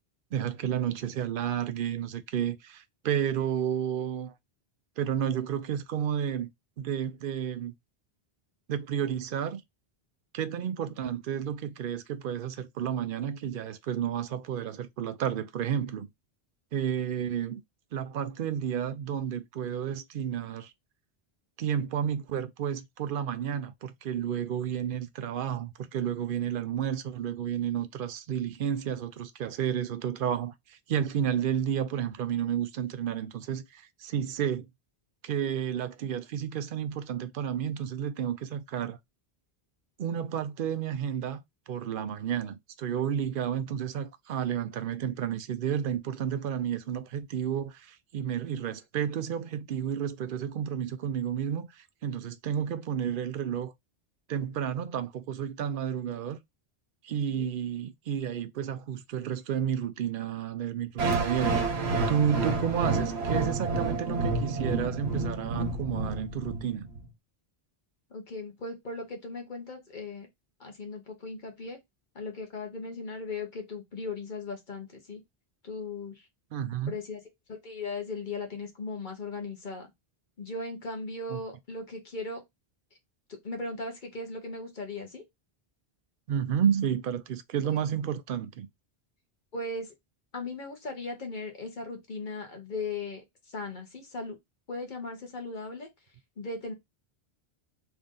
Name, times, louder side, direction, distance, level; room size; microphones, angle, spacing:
voice 1, 0.3-4.3 5.0-6.5 6.8-7.7 8.7-9.6 10.3-16.1 16.7-17.6 17.9-20.7 21.6-34.7 35.2-39.0 40.0-41.4 41.7-53.7 54.3-56.4 57.0-66.9 76.5-77.0 81.3-81.4 86.3-88.7, right 9 dB, 65° right, 0.7 m, -31 dB
sound 1, 61.0-67.0, right 3 dB, 85° right, 1.1 m, -29 dB
voice 2, 68.1-70.3 70.6-71.8 72.1-75.2 75.6-76.2 76.9-77.2 77.5-79.9 80.4-82.4 83.4-85.2 89.5-89.9 90.3-93.2 93.5-94.4 94.7-95.9 96.4-96.7, left 3 dB, 50° left, 1.2 m, -37 dB
3.3 x 2.6 x 3.7 m
omnidirectional pair, 1.1 m